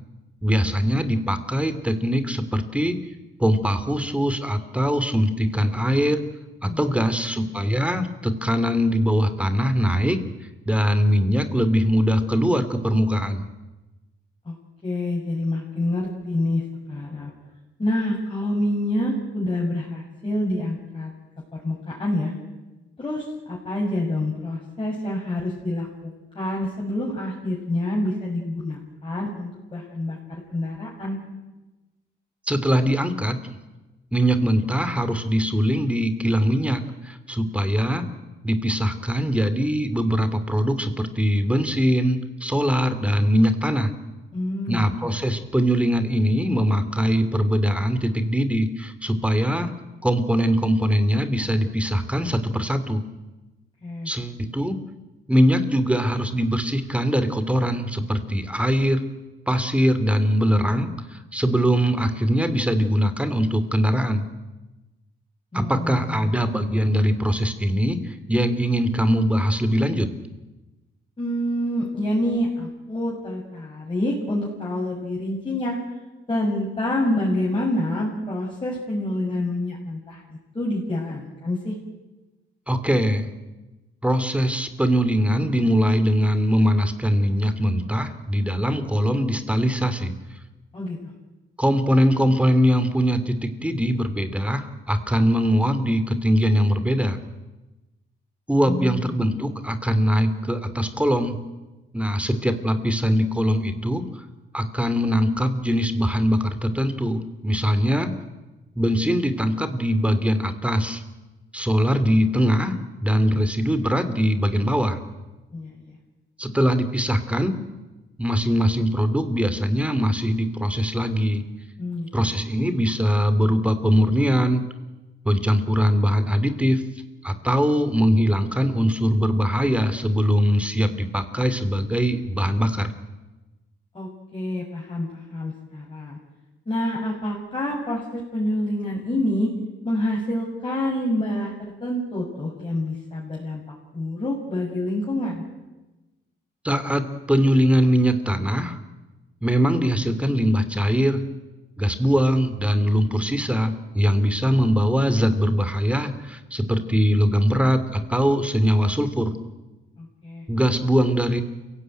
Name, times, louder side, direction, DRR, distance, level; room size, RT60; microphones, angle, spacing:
voice 1, 0.4-3.0 3.4-6.2 6.6-10.2 10.7-13.4 32.5-33.6 34.1-38.0 38.4-43.9 44.7-49.7 50.0-53.0 54.1-54.8 55.3-59.0 59.5-64.2 65.5-70.1 82.7-83.3 84.0-90.1 91.6-97.2 98.5-101.4 101.9-104.0 104.5-108.1 108.8-111.0 111.5-112.8 113.0-115.0 116.4-117.5 118.2-121.4 122.1-124.7 125.2-126.8 127.2-132.9 146.6-148.8 149.4-151.2 151.8-159.3 160.5-161.4, equal, 5° right, 11 dB, 2.7 m, -22 dB
voice 2, 6.6-7.2 14.5-14.6 14.8-16.6 16.9-17.3 17.8-21.1 21.5-22.3 23.0-31.2 44.3-44.9 53.8-54.1 65.5-66.3 71.2-75.8 76.3-81.7 90.7-91.0 98.7-99.2 115.5-115.9 121.8-122.1 133.9-136.2 136.7-139.5 139.8-143.6 143.9-145.4 160.0-160.4, left 1 dB, 25° left, -4 dB, 7.3 m, -27 dB
28.5 x 17.5 x 9.2 m, 1.1 s
cardioid pair, 90°, 20 cm